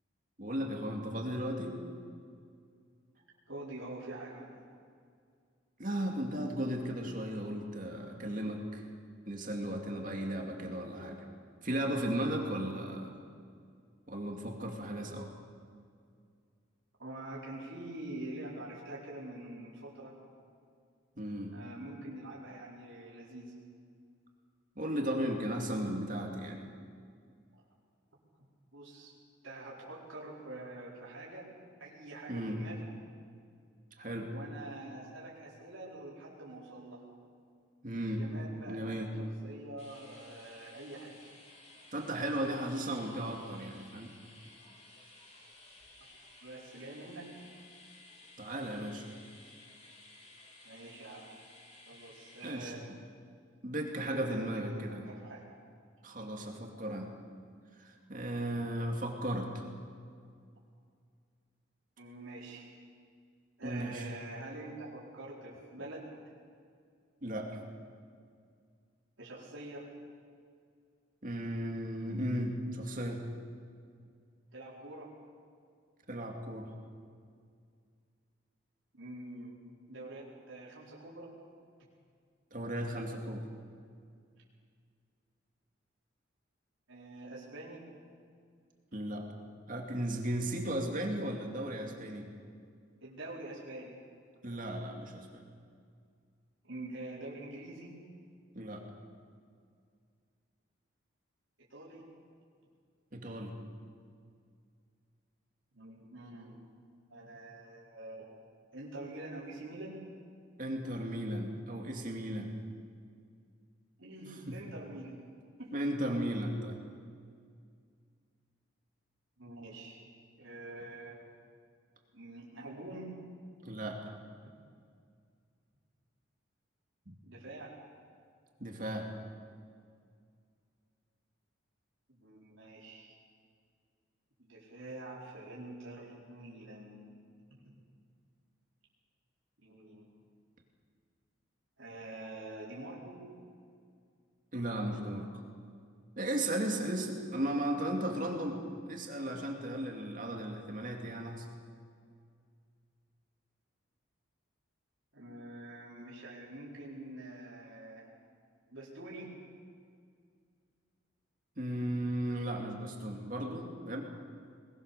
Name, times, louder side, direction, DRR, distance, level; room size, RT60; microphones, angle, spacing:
voice 1, 0.4-1.8 5.8-8.8 9.3-11.2 11.6-13.1 14.1-15.3 21.2-21.5 24.8-26.6 32.3-32.6 34.0-34.3 37.8-38.2 38.7-39.1 41.9-44.1 48.4-49.0 52.4-52.7 53.6-55.0 56.0-57.1 57.8-59.6 63.6-64.1 67.2-67.6 71.2-73.2 76.1-76.7 82.5-83.4 88.9-89.2 89.7-92.3 94.4-95.4 98.5-98.8 103.1-103.5 110.6-112.5 114.5-114.6 115.7-116.8 123.6-124.1 127.1-127.2 128.6-129.1 144.5-145.3 146.2-151.4 161.6-164.0, right 1 dB, 40° right, 1 dB, 2.6 m, -35 dB
voice 2, 3.5-4.6 17.0-20.2 21.5-23.5 27.5-27.6 28.7-29.1 29.4-31.5 31.8-32.9 34.3-37.0 38.2-41.2 46.4-47.3 50.6-51.3 51.9-52.8 54.0-55.5 62.0-62.7 63.6-66.1 69.2-69.9 74.5-75.1 78.9-79.5 79.9-81.3 86.9-87.8 93.0-93.9 96.6-97.9 101.7-102.0 105.7-106.6 107.1-108.3 108.7-110.0 114.0-115.1 115.6-115.8 119.4-120.0 120.4-121.2 122.1-123.1 127.2-127.7 132.1-133.1 134.4-137.1 139.6-140.1 141.8-143.2 155.1-158.1 158.7-159.3, right 2 dB, 75° right, -5 dB, 4.7 m, -45 dB
sound 1, 39.8-52.5, left 2 dB, 30° left, 3.2 m, -56 dB
21.5 x 21.5 x 6.9 m, 2.2 s
head